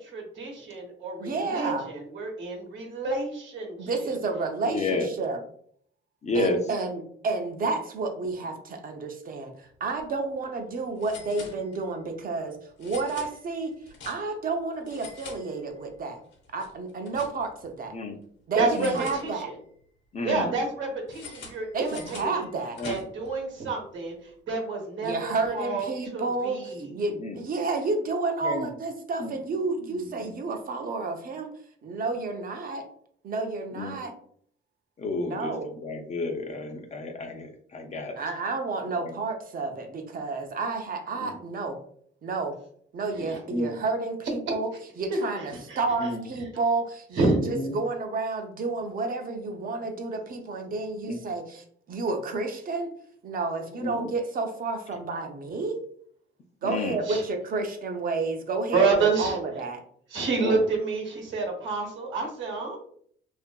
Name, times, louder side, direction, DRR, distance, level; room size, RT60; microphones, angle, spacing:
voice 1, 0.0-4.1 18.6-19.5 20.2-22.5 22.9-26.9 43.2-43.4 45.7-45.8 47.2-47.4 57.1-57.2 58.7-59.4 60.1-62.8, right 3 dB, 70° right, 0 dB, 0.9 m, -29 dB
voice 2, 1.2-1.9 3.8-5.4 6.3-13.7 14.1-16.2 16.5-17.9 18.5-19.5 21.7-22.8 25.0-31.5 31.8-32.8 33.2-34.1 35.2-35.7 38.2-41.8 42.2-42.5 42.9-44.7 45.0-52.9 53.2-55.8 56.6-59.8, right 3 dB, 45° right, 5 dB, 0.5 m, -30 dB
voice 3, 4.7-5.1 6.2-6.6 17.9-18.1 18.8-18.9 20.1-20.5 22.8-23.0 27.2-27.4 28.4-28.7 29.2-29.3 33.7-34.0 35.0-35.5 35.8-38.1 41.2-41.3 43.5-43.7 46.0-46.2 47.3-47.7 51.1-51.2 53.8-54.1 56.7-57.0 60.4-60.6, left 2 dB, 35° left, 5 dB, 0.4 m, -30 dB
sound 1, 9.8-10.0 10.3-10.4 11.0-12.0 12.8-14.5 14.8-16.0 16.3-17.7 18.7-19.8 21.1-23.3, left 4 dB, 70° left, 0.9 m, -45 dB
2.6 x 2.4 x 2.2 m, 0.63 s
cardioid pair, 90°, 20 cm